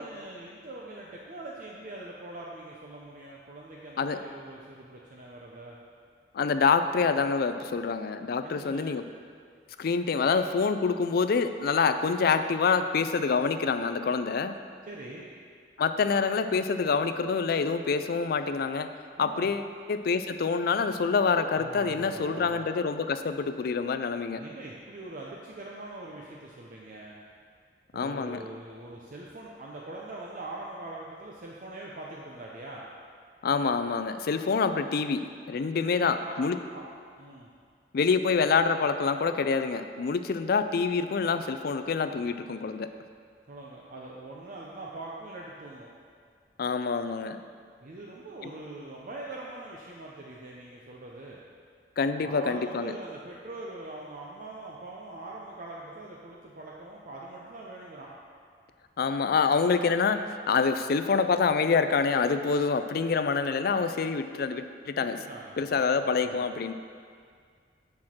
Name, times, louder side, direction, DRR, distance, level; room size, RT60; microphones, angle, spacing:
voice 1, 0.0-5.8 8.4-8.9 14.8-15.3 19.2-19.5 21.6-22.7 24.3-27.1 27.9-32.8 35.7-36.4 36.7-36.8 37.2-37.5 43.5-45.9 47.8-51.4 52.2-58.1 64.9-65.6 65.9-66.5, right 2 dB, 50° right, -3 dB, 0.7 m, -43 dB
voice 2, 6.3-9.0 9.8-14.6 15.8-18.9 19.2-24.4 27.9-28.4 33.4-36.6 37.9-42.9 46.6-47.4 48.4-48.5 52.0-52.9 59.0-60.2 60.5-65.2 65.6-66.7, left 5 dB, 60° left, 9 dB, 0.4 m, -26 dB
8.6 x 6.1 x 4.3 m, 2.1 s
head